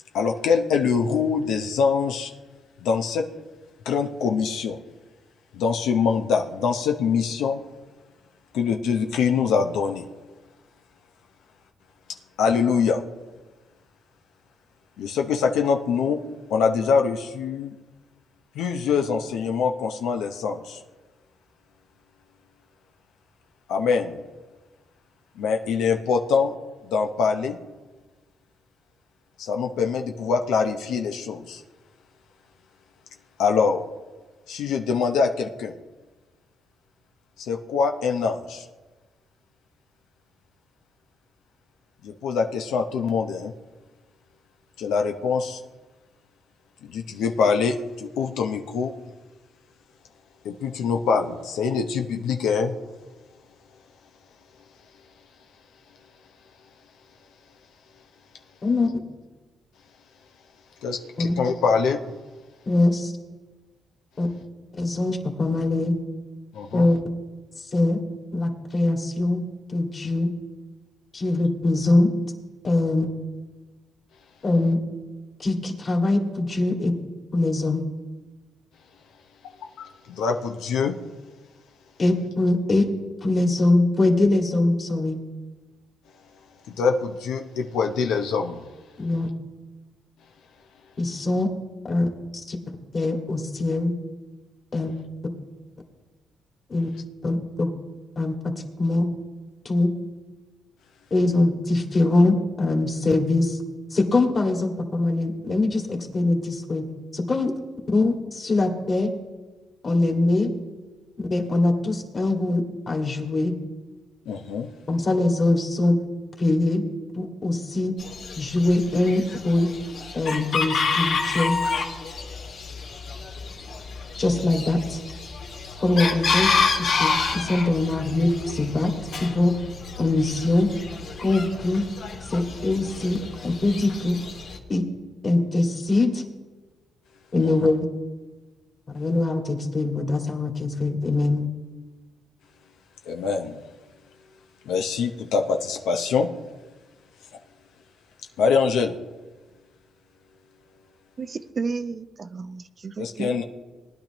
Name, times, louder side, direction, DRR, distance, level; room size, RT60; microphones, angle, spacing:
voice 1, 0.1-2.3 2.8-3.3 3.9-4.8 5.5-7.6 8.5-10.1 12.4-13.0 15.0-16.2 16.5-17.7 18.5-20.8 23.7-24.2 25.4-26.5 26.8-27.6 29.4-31.6 33.4-33.8 34.5-35.7 37.4-38.6 42.0-43.5 44.8-45.6 46.8-48.9 50.4-52.8 60.8-62.0 66.5-66.9 79.8-81.0 86.8-88.6 114.3-114.7 137.4-137.5 143.1-143.6 144.7-146.3 148.4-149.0 153.0-153.4, left 5 dB, 85° left, 4 dB, 0.7 m, -24 dB
voice 2, 62.7-63.1 64.2-64.3 64.7-65.9 66.7-67.0 67.7-68.0 68.3-69.5 69.7-70.3 71.1-72.1 72.6-73.1 74.4-74.8 75.4-77.0 77.3-77.8 82.0-82.9 83.2-85.2 89.0-89.3 91.0-91.5 91.8-92.6 92.9-93.9 94.7-94.9 96.7-96.9 97.2-97.7 98.2-99.1 99.6-99.9 101.1-103.6 103.9-106.9 107.1-107.5 107.9-109.1 109.8-110.5 111.2-113.5 114.9-116.0 116.4-116.8 117.1-117.9 118.4-119.7 120.1-121.6 124.2-125.0 125.8-129.5 130.0-130.7 131.2-131.9 132.3-134.2 134.7-134.8 135.2-136.2 137.3-137.9 138.9-141.5, left 2 dB, 35° left, 2 dB, 2.1 m, -22 dB
Chicken rooster, 118.0-134.6, left 5 dB, 65° left, 1.7 m, -29 dB
voice 3, 151.2-153.4, right 4 dB, 40° right, 10 dB, 0.5 m, -32 dB
19.5 x 10.5 x 3.0 m, 1.2 s
cardioid pair, 90°, 0 cm